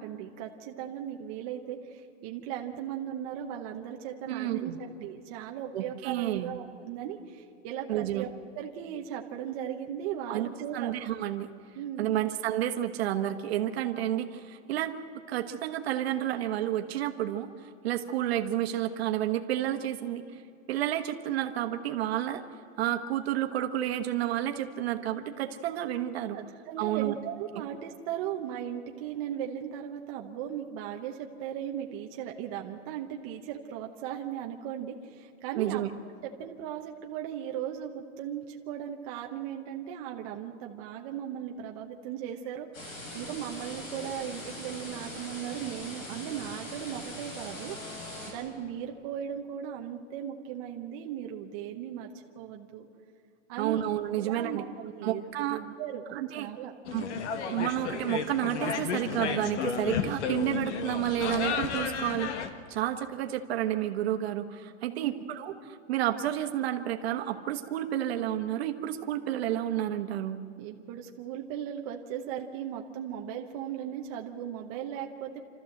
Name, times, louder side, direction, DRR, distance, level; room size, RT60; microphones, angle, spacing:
voice 1, 0.0-8.3 8.6-10.9 11.8-12.2 26.3-35.8 36.2-47.8 48.3-52.1 52.3-52.9 53.5-53.8 54.2-55.2 55.5-56.7 65.0-65.1 70.6-75.4, right 10 dB, 30° right, 1 dB, 0.9 m, -37 dB
voice 2, 4.3-4.8 5.7-6.5 7.9-8.3 10.3-11.5 12.0-14.9 15.3-20.2 20.7-22.4 22.8-26.4 26.8-27.2 27.5-27.6 35.6-35.9 53.6-54.6 55.0-55.6 56.1-56.5 56.9-57.1 57.5-62.3 62.7-70.4, right 12 dB, 50° right, 6 dB, 1.4 m, -30 dB
sound 1, 42.7-48.3, left 1 dB, 90° left, 7.1 m, -41 dB
sound 2, 56.9-62.5, left 6 dB, 60° left, 1.6 m, -32 dB
28.0 x 13.5 x 7.9 m, 2.5 s
supercardioid pair, 170°, 39 cm